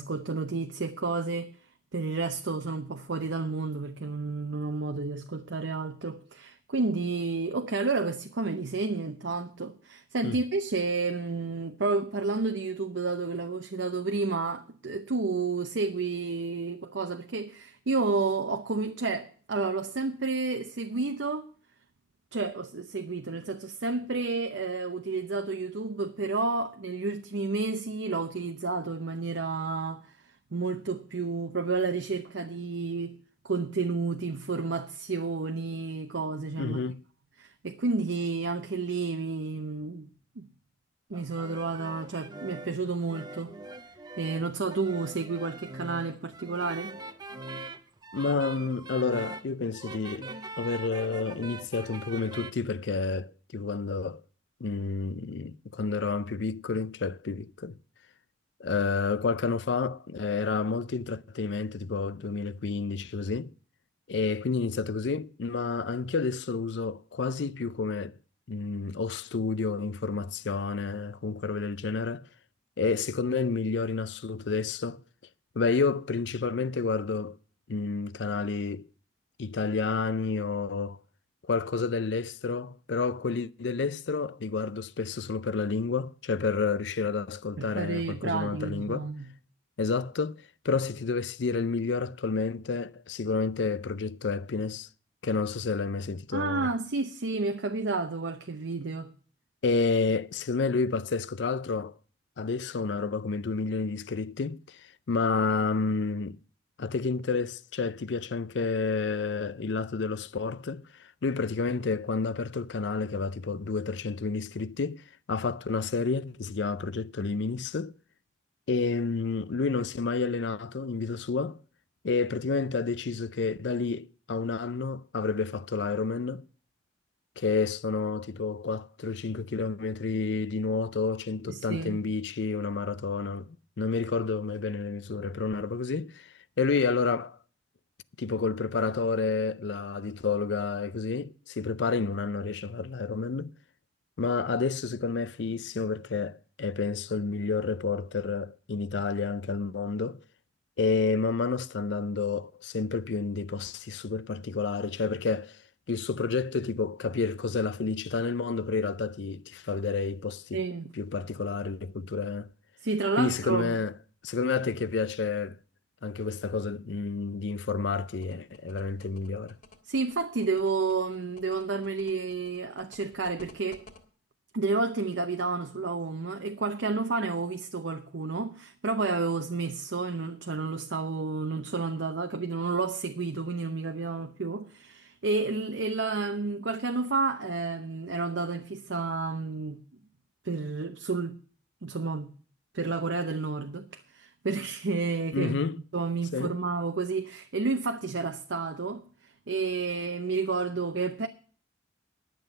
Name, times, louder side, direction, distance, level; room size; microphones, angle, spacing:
voice 1, 0.0-1.5 1.9-21.5 22.3-30.0 30.5-33.2 33.4-36.8 37.4-40.1 40.4-40.5 41.1-43.5 44.2-47.0 87.6-89.3 96.3-99.1 131.5-132.0 160.5-160.9 162.8-163.8 169.9-173.8 174.5-189.8 190.4-191.4 191.8-192.3 192.7-193.9 194.1-195.6 195.9-199.0 199.5-201.3, right 3 dB, 85° right, 0.8 m, -30 dB
voice 2, 36.6-37.0 48.1-54.2 54.6-57.7 58.6-63.5 64.1-68.2 68.5-72.3 72.8-75.0 75.6-77.4 77.7-78.9 79.4-81.0 81.5-89.1 89.8-94.9 95.2-96.7 99.6-101.9 102.4-104.8 105.1-106.4 106.8-117.9 118.7-121.6 122.0-126.5 127.4-136.3 136.6-137.4 138.2-143.5 144.2-150.2 150.8-155.6 155.9-160.6 161.0-162.5 163.2-163.9 164.2-165.6 166.0-169.6 195.3-195.8 196.3-196.6, left 4 dB, 70° left, 0.5 m, -30 dB
sound 1, 41.1-52.5, right 2 dB, 25° right, 0.7 m, -42 dB
sound 2, 168.1-174.0, left 2 dB, 45° left, 1.8 m, -53 dB
11.0 x 7.7 x 6.6 m
head